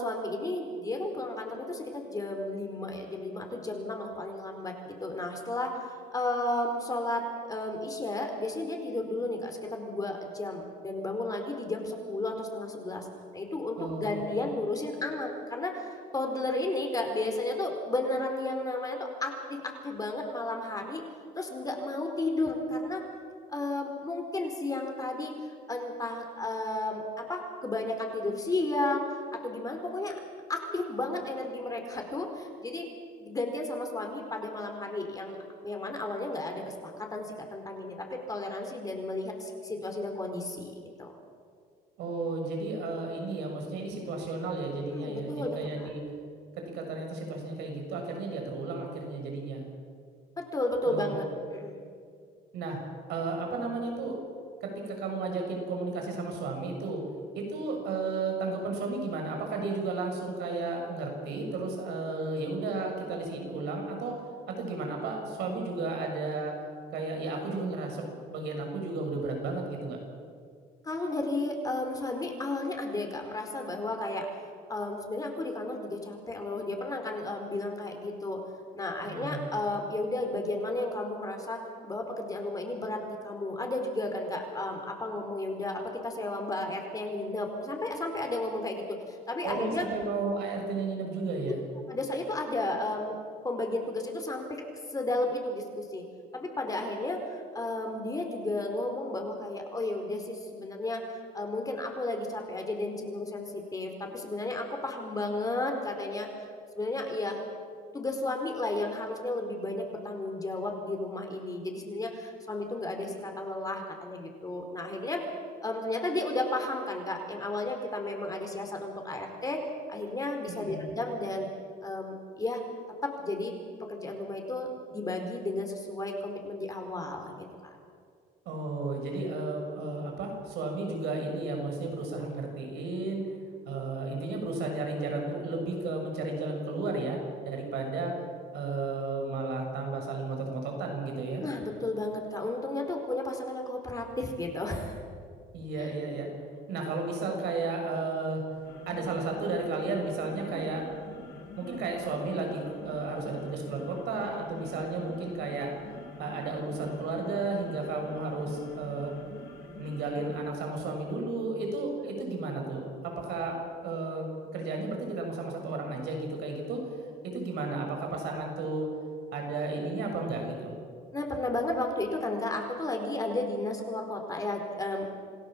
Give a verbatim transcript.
suami ini dia kan pulang kantor itu sekitar jam lima ya, jam lima atau jam enam lah paling lambat gitu. Nah setelah, mmm, sholat, mmm, Isya biasanya dia tidur dulu nih Kak sekitar dua jam dan bangun lagi di jam sepuluh atau setengah sebelas. Nah itu untuk gantian Oh. ngurusin anak, karena toddler ini Kak biasanya tuh beneran yang namanya tuh aktif-aktif banget malam hari, terus nggak mau tidur karena, eee, mungkin siang tadi entah, mmm, apa, kebanyakan tidur siang atau gimana, pokoknya aktif banget energi mereka tuh. Jadi gantian sama suami pada malam hari, yang yang mana awalnya nggak ada kesepakatan sih Kak tentang ini, tapi toleransi dan melihat si situasi dan kondisi gitu. Oh, jadi, eee, ini ya, maksudnya ini situasional ya jadinya Mhm, ya. betul Jadi betul kayak di Kak. ketika ternyata situasinya kayak gitu akhirnya dia terulang akhirnya jadinya. Betul betul banget, Oh. mhm. Nah, eee, apa namanya tuh, ketika kamu ngajakin komunikasi sama suami itu, itu, eee, tanggapan suami gimana? Apakah dia juga langsung kayak ngerti terus, eee, ya udah kita di sini pulang atau atau gimana? Apa suami juga ada kayak, "Ya aku juga ngerasa bagian aku juga udah berat banget," gitu nggak? Kalau dari, mmm, suami awalnya ada ya Kak merasa bahwa kayak, mmm, "Sebenarnya aku di kantor juga capek loh." Dia pernah kan, mmm, bilang kayak gitu. Nah akhirnya, Mhm. eee, "Ya udah bagian mana yang kamu merasa bahwa pekerjaan rumah ini berat di kamu?" Ada juga kan Kak, mmm, apa, ngomong, "Ya udah apa kita sewa mbak A R T yang nginep." Sampai sampai ada yang ngomong kayak gitu. Tapi Oh, akhirnya sampai mau A R T-nya nginep juga ya? iya, pada saat itu ada, mmm, pembagian tugas itu sampai sedalam itu diskusi. Tapi pada akhirnya, mmm, dia juga ngomong bahwa kayak, "Oh ya udah sih sebenarnya, eee, mungkin aku lagi capek aja dan cenderung sensitif, tapi sebenarnya aku paham banget," katanya, "sebenarnya ya tugas suami lah yang harusnya lebih banyak bertanggung jawab di rumah ini. Jadi sebenarnya suami itu nggak ada sekata lelah," katanya gitu. Nah akhirnya, mmm, ternyata dia udah paham kan Kak, yang awalnya kita memang ada siasat untuk A R T, akhirnya bisa Mhm. diredam dan, mmm, ya tetap jadi pekerjaan rumah itu dibagi dengan sesuai komitmen di awal, gitu Kak. Oh, jadi, eee eee, apa, suami juga ini ya, maksudnya berusaha ngertiin, eee, intinya berusaha nyari jalan lebih ke mencari jalan keluar ya, daripada, eee, malah tambah saling ngotot-ngototan gitu ya? Nah betul banget Kak, untungnya tuh punya pasangan yang kooperatif gitu. Iya iya iya. Nah kalau misal kayak, eee, ada salah satu dari kalian misalnya kayak, mungkin kayak suami lagi, eee, harus ada tugas keluar kota atau misalnya mungkin kayak, eee, ada urusan keluarga hingga kamu harus, eee, ninggalin anak sama suami dulu, itu itu gimana tuh? Apakah, eee, kerjaannya berarti ditanggung sama satu orang aja gitu, kayak gitu, itu gimana? Apakah pasangan tuh ada ininya apa enggak gitu? Nah pernah banget waktu itu kan Kak, aku tuh lagi ada dinas keluar kota ya, mmm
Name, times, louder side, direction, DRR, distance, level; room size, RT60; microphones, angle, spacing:
voice 1, 0.0-13.1 13.3-21.0 21.3-23.0 23.5-25.3 25.7-30.2 30.5-32.9 33.2-35.4 35.6-40.7 41.0-41.1 44.9-45.9 50.4-51.8 70.8-74.3 74.7-78.4 78.7-89.9 91.4-91.5 91.9-93.1 93.4-94.6 94.9-96.0 96.3-101.0 101.3-106.3 106.7-107.4 107.9-115.2 115.6-119.6 119.9-121.5 121.8-122.6 123.0-123.6 123.9-127.8 141.4-145.0 145.8-145.9 150.5-150.8 171.1-175.1, left 2 dB, 20° left, 3 dB, 4.5 m, -33 dB
voice 2, 13.8-14.5 42.0-46.0 46.6-49.6 50.9-51.1 52.5-52.8 53.1-54.2 54.6-57.0 57.3-64.1 64.5-66.5 66.9-70.0 79.1-79.5 89.4-91.6 120.5-120.9 128.4-133.2 133.6-138.1 138.5-141.4 145.5-146.3 146.7-148.4 148.9-150.9 151.6-155.7 156.2-159.1 159.8-167.0 167.2-168.9 169.3-170.7, right 3 dB, 80° right, 2 dB, 6.4 m, -33 dB
sound 1, 148.5-160.5, left 3 dB, 70° left, 6.4 m, -47 dB
27.5 x 17.0 x 7.5 m, 2.1 s
cardioid pair, 110°, 17 cm